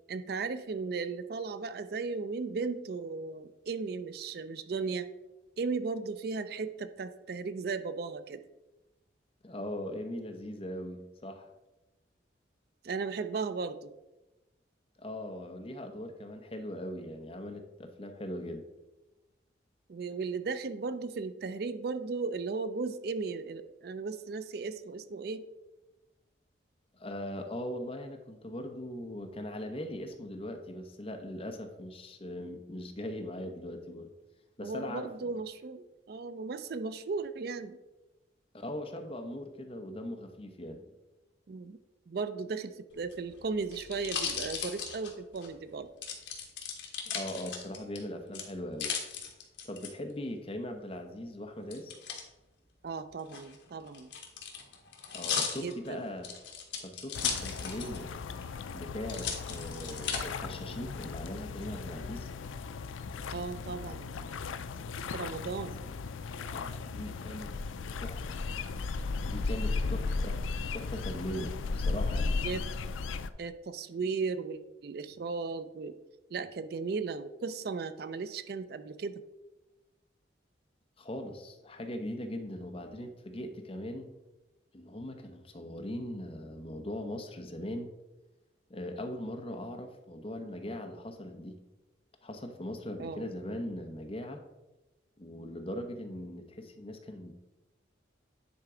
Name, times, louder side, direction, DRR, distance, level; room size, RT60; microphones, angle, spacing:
voice 1, 0.1-5.1 5.6-8.4 12.8-13.9 19.9-25.5 34.6-37.8 41.5-41.8 42.1-45.9 52.8-54.1 55.5-56.0 63.3-64.1 65.1-65.8 72.4-72.9 73.4-75.9 76.3-79.2 93.0-93.3, right 4 dB, 55° right, 12 dB, 0.4 m, -36 dB
voice 2, 9.4-11.5 15.0-18.6 26.9-34.1 34.6-35.4 38.5-40.9 47.1-49.0 49.6-51.9 55.1-56.3 56.8-58.1 58.7-62.3 66.4-67.5 68.0-68.4 69.2-70.4 70.7-72.4 81.0-84.1 84.7-87.9 88.7-91.6 92.2-94.4 95.2-97.3, left 1 dB, 30° left, 5 dB, 0.8 m, -40 dB
sound 1, 43.0-45.5 46.0-48.0 48.3-49.9 51.7-52.2 53.2-58.1 58.4-58.5 59.1-60.2 60.8-61.4, left 7 dB, 70° left, 1.4 m, -36 dB
sound 2, 57.1-73.3, left 4 dB, 90° left, 0.4 m, -36 dB
9.7 x 3.7 x 4.8 m, 1.0 s
head